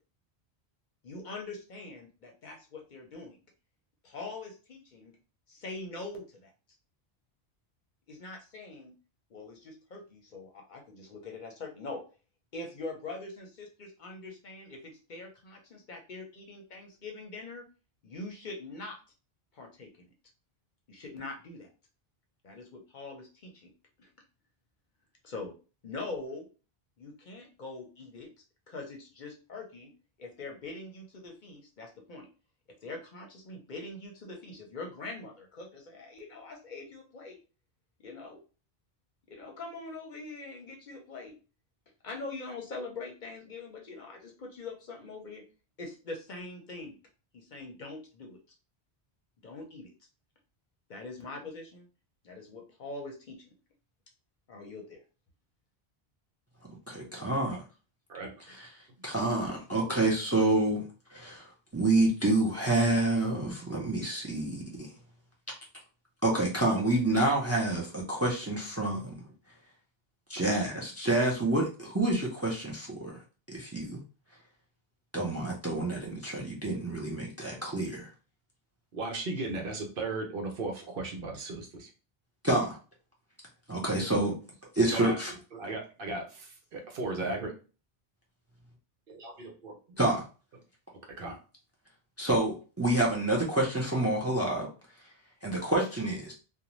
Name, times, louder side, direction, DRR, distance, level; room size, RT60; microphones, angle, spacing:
voice 1, 1.0-3.4 4.0-5.2 5.5-6.5 8.1-8.9 9.3-12.0 12.5-17.6 18.0-19.0 19.5-20.1 20.9-21.7 22.4-23.7 24.0-24.1 25.2-25.5 25.8-26.5 27.0-28.3 28.7-29.9 30.2-32.3 32.8-37.4 38.0-38.4 39.3-41.3 42.0-45.4 45.8-46.9 47.3-48.4 49.4-49.9 50.9-51.9 52.2-53.4 54.5-55.0, left 3 dB, 55° left, 2 dB, 0.7 m, -43 dB
voice 2, 56.9-57.6 58.5-58.7 59.0-64.9 66.2-69.1 70.3-73.2 73.5-74.0 75.1-78.1 82.4-82.8 83.7-84.4 84.7-85.3 90.0-90.2 92.2-94.7 95.4-96.3, right 2 dB, 20° right, -2 dB, 0.4 m, -28 dB
voice 3, 78.9-81.9 84.9-85.2 85.5-87.5 89.1-90.0 91.2-91.4, right 2 dB, 65° right, 2 dB, 0.8 m, -36 dB
2.5 x 2.1 x 3.0 m, 0.34 s
omnidirectional pair, 1.0 m